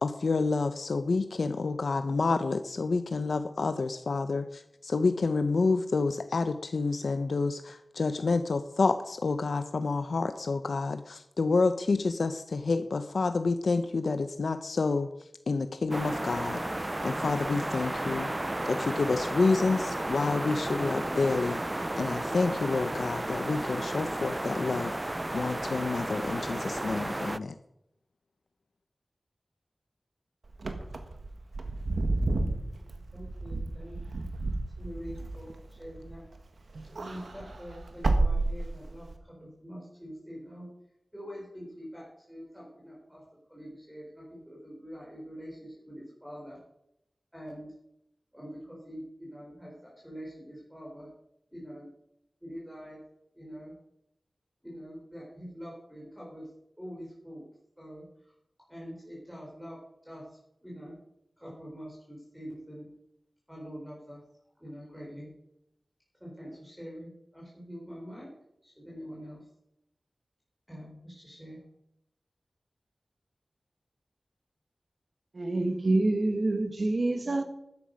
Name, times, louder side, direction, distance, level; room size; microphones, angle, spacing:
voice 1, 0.0-18.3 18.6-21.6 22.0-27.6, left 3 dB, 80° left, 0.6 m, -29 dB
Light Wind, 15.9-27.4, right 1 dB, 20° right, 0.4 m, -33 dB
Wind / Car, 30.5-36.4 36.7-39.1, right 2 dB, 75° right, 1.5 m, -31 dB
voice 2, 32.7-34.0 34.8-36.2 37.0-40.7 41.1-43.2 43.5-46.6 47.3-47.7 48.3-51.1 51.5-51.9 52.4-53.0 53.3-53.7 54.6-56.5 56.8-57.4 57.8-58.3 58.7-59.8 60.0-61.0 61.4-62.9 63.5-64.2 64.6-65.3 66.2-68.3 68.6-69.5 70.7-71.6, equal, 5° right, 4.2 m, -45 dB
voice 3, 75.3-77.4, right 2 dB, 50° right, 1.7 m, -27 dB
12.5 x 10.5 x 5.3 m
wide cardioid pair, 90°, 0 cm